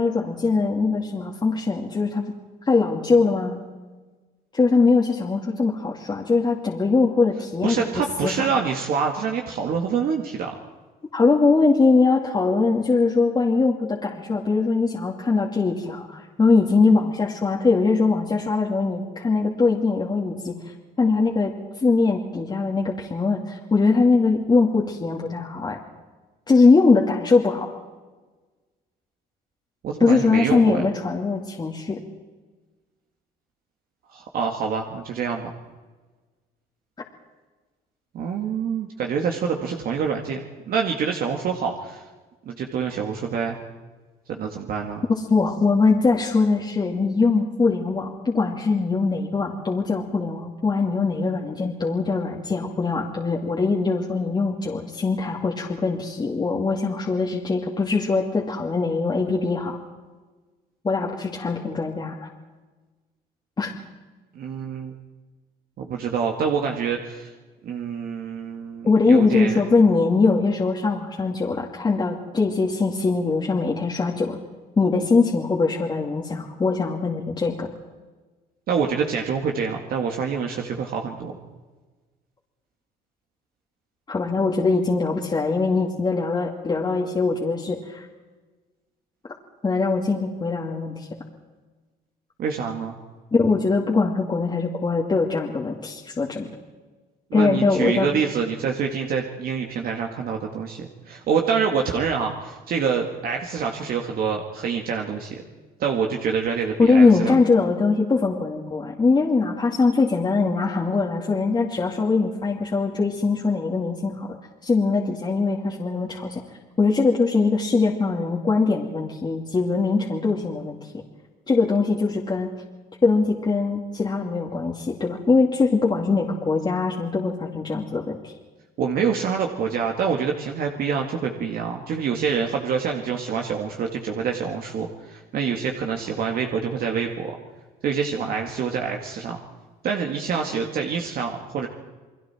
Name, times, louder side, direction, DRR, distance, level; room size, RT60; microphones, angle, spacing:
voice 1, 0.0-2.3 2.7-3.6 4.5-8.5 11.1-21.5 21.8-25.8 26.5-27.7 30.0-32.0 45.3-59.8 60.8-62.3 63.6-63.7 68.8-74.4 74.8-77.7 84.1-88.1 89.6-91.1 93.3-96.5 97.3-98.1 106.8-114.4 114.6-116.4 116.8-120.8 121.5-122.5 123.0-128.3, left 4 dB, 25° left, -2 dB, 2.4 m, -21 dB
voice 2, 7.6-10.5 29.8-30.9 34.1-35.5 38.1-42.0 42.5-43.6 44.3-45.0 64.3-64.9 65.8-67.3 67.6-69.6 78.7-81.4 92.4-92.9 97.3-105.4 105.8-107.3 128.8-137.3 137.8-139.4 139.8-141.7, right 6 dB, 60° right, 2 dB, 2.2 m, -26 dB
29.5 x 21.0 x 4.5 m, 1.3 s
cardioid pair, 110°, 17 cm